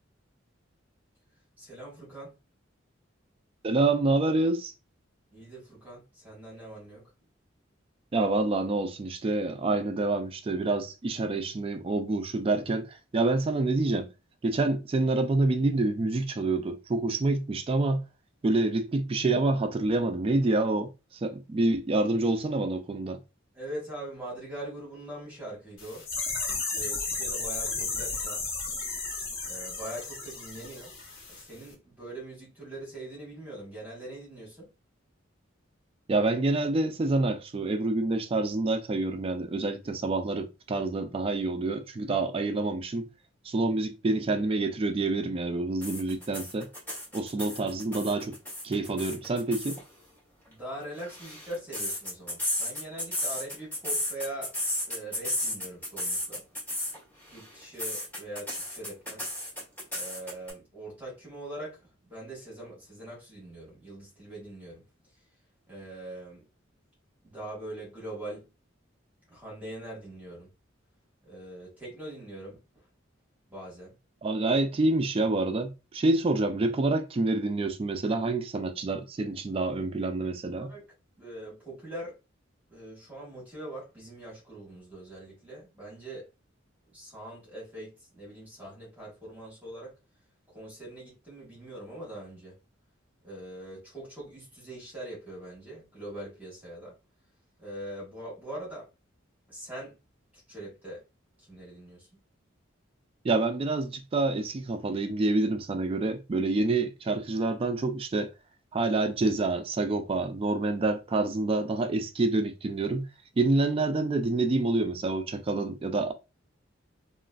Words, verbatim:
Selam Furkan. Selam, ne haber Yağız? İyidir Furkan. Senden ne var ne yok? Ya vallahi ne olsun işte aynı devam işte biraz iş arayışındayım o bu şu derken. Ya ben sana ne diyeceğim? Geçen senin arabana bindiğimde bir müzik çalıyordu. Çok hoşuma gitmişti ama böyle ritmik bir şey ama hatırlayamadım. Neydi ya o? Sen bir yardımcı olsana bana o konuda. Evet abi Madrigal grubundan bir şarkıydı o. Ee, Türkiye'de bayağı popüler şu an. Ee, bayağı çok da dinleniyor. Senin böyle müzik türleri sevdiğini bilmiyordum. Genelde ne dinliyorsun? Ya ben genelde Sezen Aksu, Ebru Gündeş tarzında kayıyorum yani. Özellikle sabahları bu tarzda daha iyi oluyor. Çünkü daha ayılamamışım. Slow müzik beni kendime getiriyor diyebilirim yani böyle hızlı müziktense. O slow tarzında daha çok keyif alıyorum. Sen peki? Daha relax müzikler seviyorsun o zaman. Ben genellikle R and B, pop veya e, rap dinliyorum çoğunlukla. Yurt dışı veya Türkçe rapten. Ee, ortak küme olarak ben de Sezen, Sezen Aksu dinliyorum. Yıldız Tilbe dinliyorum. Ee, Daha böyle global Hande Yener dinliyorum. Ee, tekno dinliyorum bazen. Aa, gayet iyiymiş ya bu arada. Bir şey soracağım. Rap olarak kimleri dinliyorsun mesela? Hangi sanatçılar senin için daha ön planda Rap mesela? olarak e, popüler e, şu an Motive var bizim yaş grubumuzda özellikle. Bence sound effect ne bileyim sahne performansı olarak konserine gittim mi bilmiyorum ama daha önce. E, çok çok üst düzey işler yapıyor bence global piyasaya da. E, bu, bu arada sen Türkçe rapte kimleri dinliyorsun? Ya ben birazcık daha eski kafalıyım diyebilirim sana göre. Böyle yeni şarkıcılardan çok işte hala Ceza, Sagopa, Norm Ender tarzında daha eskiye dönük dinliyorum. Yenilenlerden de dinlediğim oluyor mesela o Çakal'ın ya da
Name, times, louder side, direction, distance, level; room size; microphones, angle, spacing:
voice 1, 1.6-2.3 5.3-7.1 23.5-26.0 26.4-28.4 29.4-30.9 31.3-34.7 50.5-54.5 54.9-56.4 57.3-59.2 59.9-64.8 65.7-66.4 67.2-68.5 69.3-70.5 71.2-72.6 73.5-73.9 80.6-80.8 81.2-82.2 82.7-86.3 86.9-89.9 90.5-92.6 93.2-96.9 97.6-98.9 99.5-100.0 100.3-101.0 101.5-102.1, right 1 dB, 10° right, 1.4 m, -42 dB
voice 2, 3.6-4.7 8.1-14.1 14.4-18.0 18.4-20.9 21.2-23.2 36.1-43.1 43.4-46.7 47.1-48.4 48.6-49.8 74.2-80.7 103.2-108.3 108.7-113.1 113.4-116.1, right 2 dB, 30° right, 0.3 m, -27 dB
sound 1, 25.8-31.4 31.7-31.8, left 3 dB, 80° left, 1.1 m, -34 dB
sound 2, 45.8-49.8 50.8-57.0 57.3-60.5, left 1 dB, 10° left, 1.5 m, -33 dB
3.0 x 2.4 x 2.4 m
head